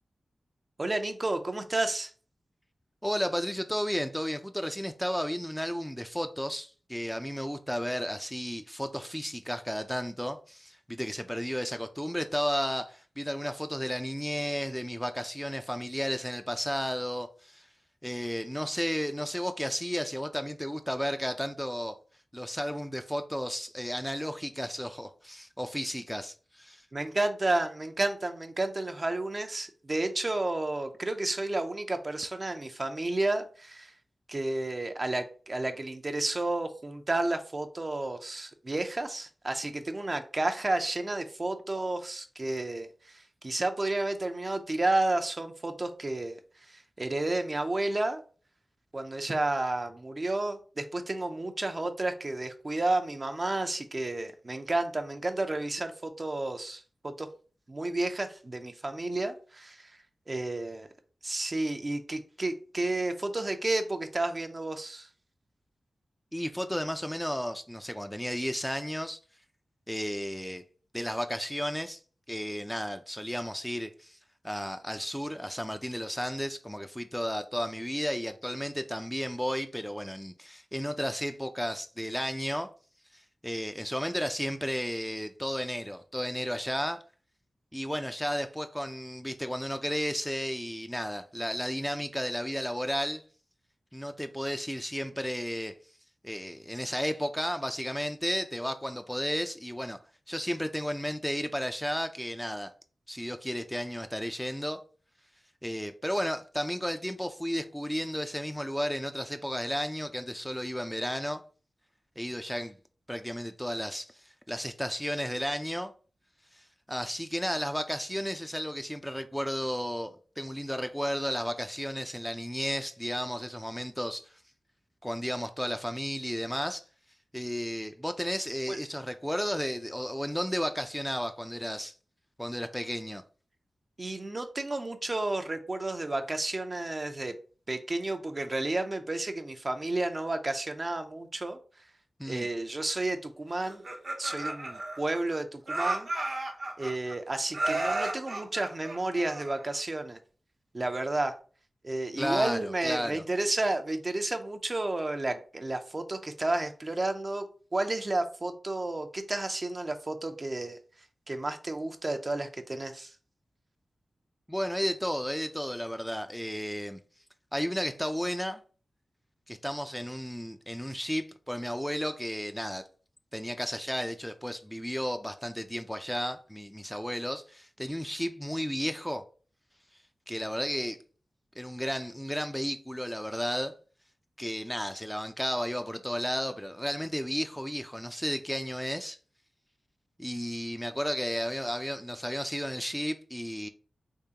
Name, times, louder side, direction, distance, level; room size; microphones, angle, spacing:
voice 1, 0.8-2.1 26.9-33.9 34.3-46.4 46.7-48.2 48.9-57.3 57.7-60.0 60.3-60.9 61.2-65.1 128.7-128.8 134.0-137.3 137.7-141.6 142.3-143.8 144.2-146.1 146.8-150.2 150.7-151.3 151.8-157.4 157.7-160.8 161.3-163.1, right 2 dB, 45° right, 0.5 m, -31 dB
voice 2, 3.0-17.7 18.0-21.9 22.3-26.8 66.3-69.2 69.9-70.6 70.9-72.0 72.3-74.2 74.4-82.7 83.1-87.0 87.7-93.2 93.9-95.7 96.2-100.0 100.3-102.7 103.1-104.8 105.6-111.4 112.2-112.8 113.1-115.9 116.5-124.3 125.0-126.8 127.3-131.9 132.4-133.2 142.2-142.5 152.2-153.2 164.5-167.0 167.5-168.6 169.5-172.8 173.3-179.2 180.3-181.0 181.6-183.7 184.4-189.2 190.2-193.7, equal, 5° left, 0.4 m, -33 dB
Laughter, 143.7-145.3 145.7-147.1 147.5-149.8, right 2 dB, 65° right, 0.9 m, -33 dB
3.6 x 3.0 x 2.8 m
cardioid pair, 45°, 0 cm